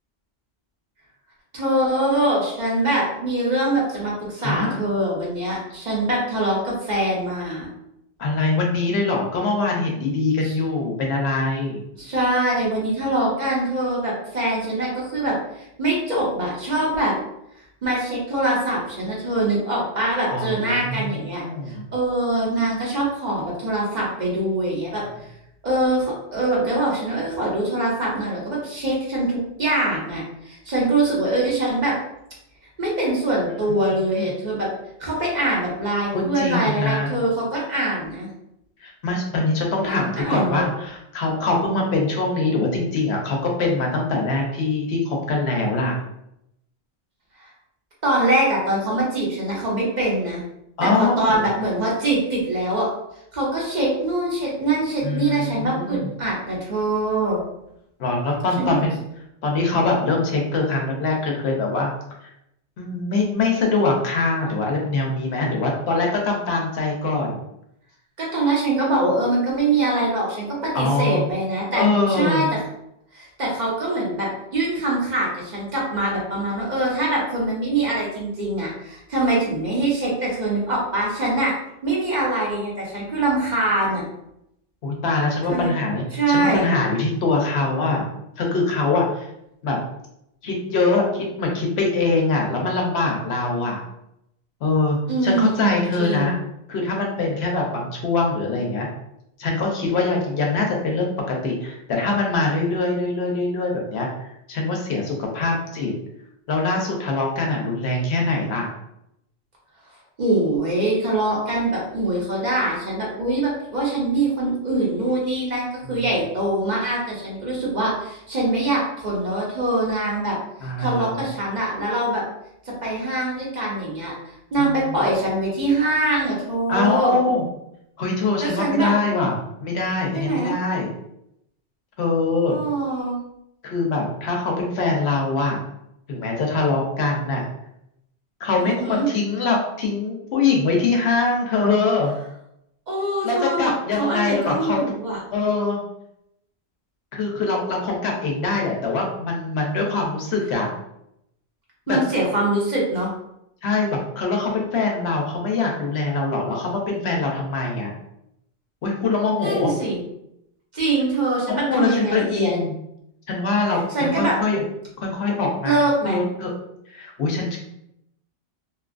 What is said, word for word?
เธอฉันแบบมีเรื่องแบบจะมาปรึกษาอืมเธอวันเนี้ยฉันแบบทะเลาะกับแฟนมาอะไรวันนี้เลยเหรอก็เมื่อวานเห็นดีๆกันอยู่เป็นอะไรใช่วันนี้ทะเลาะกันเธอแบบแฟนฉันน่ะก็คือแบบไม่จบอะชอบแบบมาเช็คโทรศัพท์ฉันนะเธอนึกออกป้าแบบอ๋เจอหน้ากันออย่างเงี้ยเออนางก็ชอบขอแบบโทรศัพท์ไปดูอย่างเงี้ยแบบเออขอเออแบบก็บอกฉันว่าเออขอดูโทรศัพท์หน่อยแล้วก็แบบเช็คฉันทุกอย่างอะฉันก็รู้สึกว่าเออฉันแบบ ไม่เป็นส่วนตัวเลยเห็นเธอแบบเขาไปอ่านแบบไลน์เพื่อนพูดจริงไลน์อะไรนะเธอเขาก็อ่านนะมาอันนี้จะต้องถามเธออ่านแบบก่อนว่าเขาเขาเพิ่งมาเป็นช่วงนี้หรือว่าจริงๆอ่ะเขาก็เป็นมาตั้งแต่แรกที่ที่คบกันแล้วล่ะตอนแรกอะตอนเขามาจีบฉันนะเขาไม่เป็นนะอ๋แต่พอตอนแบอบเหมือนพอจีบติดแล้วอะเขาก็เช็คนู่นเช็คนั่นเช็คอืนี่แล้วฉันแบบอึดอัมดนะเธอหรอแล้วตอนฉันก็ตอนเป็นตอนที่เขาแบบเริ่มเช็คเธอครั้งแรกๆเธอเคยแบบว่าอืมไม่ไม่สะดวกค่ะหรือว่าอะไรแนวนี้ไหมหรือว่าตอนแรกก็ทำตามใจก่อนก็ตอนแรกฉันก็บอกว่าเออมันก็ไม่มีอะไรหรอกฉันก็ปอ๋อฏิเสธไปนะแต่เใช่ออแต่แต่เขาก็เหมือนแบบยื่นคำขาดกับฉันกลับมาแบบประมาณว่าเออถ้าแบบคนมันไม่มีอะไรจริงๆอ่ะทำไมถึงไม่ให้เช็คแต่เธอนึกออกปะฉันอ่ะไม่มีอะไรไงแต่ฉันคือรำคาญอ่ะอุ้ยตายแล้วฉันว่าเธอนึกปัญหาเนี่ยใช่ฉันว่าปัญหาอยู่ที่ตัวเขาอ่ะเธอคือเขาอ่ะแบบคิดเยอะคิดเหมือนคิดไปเองอ่ะแล้วมันลำบากเราอ่ะ เอออืมฉันเข้าใจเธอจริงนะคือถ้ามันเป็นแค่แบบบางช่วงหรืออะไรอย่างเงี้ยฉันก็คิดว่ายังยังน่าจะเป็นเรื่องปกติแต่ถ้ามันมาเรื่อยๆเรื่อยๆเรื่อยๆแบบเนี้ยฉันว่าเสียสุขภาพจิตแล้วล่าสุดทะเลาะกันอ่ะรุนแรงแค่ไหนล่ะโอ้ยทะเลาะกันแบบโอ้ยเขาด่าฉันแบบอุ้ยแบบว่าฉันมีคนอื่นนู่นนี่นั่นก็อืคือใหญ่โตมมากแต่ฉันก็รู้สึกว่าฉันไม่อยากทนแล้วเธอนางแบบตายทะเลาะกับแล้วฉันอะแล้วเราแบบจะไปห้างด้วยกันอย่างเงี้ยอืนางไปปล่อยฉันมไว้ที่ห้างอะเธอเอ้าเฮ้ยเธอแล้วฉันว่าไม่ได้ฉันแบบว่ะไม่ได้อันใช่ไหมเนี้ยไม่ได้เธเอออคือแบบถ้าเขาเป็นแฟนเราอะถึงแม้จะทะเลาะกันน่ะเขาไม่ควรอือหือทิ้งเราทิ้งผู้หญิงไว้ที่ห้างเธอ โอ้เธอเราจะกลัแบบเขาบยังไงอะไรก็ไม่แบบเขารู้อะเออคือคือเราเราคงกลับเองได้แหละแต่ว่ามันมันด้วยความรู้สึกอะแบบมันเสียความรู้สึกเนาะใช่แบบเขาแล้วเขาเป็นแฟนเราเขาไม่อยากดูแลเราหรอแล้วเขามาเป็นแฟนเราทำไมอะโอ้ยพูดแล้วโมโหนั่นสิจริงเธอฉัโอ้นแบบทำยังไงแล้วฉันก็อินดีอะฉันว่าเราเราฉันก็แบบค่อยค่อยค่อยๆออกมาเลิกไหม พูดเถอะอุ้ยฉัน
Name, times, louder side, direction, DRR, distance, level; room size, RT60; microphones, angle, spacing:
voice 1, 1.5-7.7 10.4-10.5 12.0-17.2 17.8-25.0 25.6-32.0 32.8-34.7 35.0-38.3 39.8-40.6 48.0-50.4 50.8-52.9 53.3-57.4 58.6-58.7 68.2-72.6 73.1-81.5 81.8-84.0 85.5-85.7 86.1-86.6 95.1-96.3 110.2-120.4 120.8-122.2 122.6-124.1 124.5-127.2 128.4-128.9 130.1-130.5 132.5-133.2 138.6-139.1 142.9-145.2 151.9-153.1 159.4-160.0 160.7-162.6 163.9-164.4 165.6-166.2, right 2 dB, 45° right, -4 dB, 0.9 m, -23 dB
voice 2, 4.4-4.8 8.2-11.8 20.3-21.9 33.7-34.3 36.1-37.1 38.8-46.0 50.8-51.4 55.0-56.1 58.0-59.0 59.4-61.9 62.8-67.4 70.7-71.2 71.7-72.5 84.8-88.1 88.4-89.3 89.6-89.8 90.4-93.8 94.6-96.3 96.7-98.9 99.4-105.9 106.5-108.7 115.8-115.9 120.6-121.2 124.6-124.9 126.7-127.4 128.0-129.3 129.6-130.9 132.0-132.6 133.6-135.6 136.1-137.4 138.4-142.1 143.2-144.8 145.3-145.8 147.1-150.7 151.9-152.0 153.6-157.9 158.8-159.7 161.5-162.7 163.3-164.6 165.0-165.7 166.0-166.5 166.9-167.7, left 3 dB, 75° left, 0 dB, 0.9 m, -23 dB
2.7 x 2.3 x 2.4 m, 0.79 s
omnidirectional pair, 1.1 m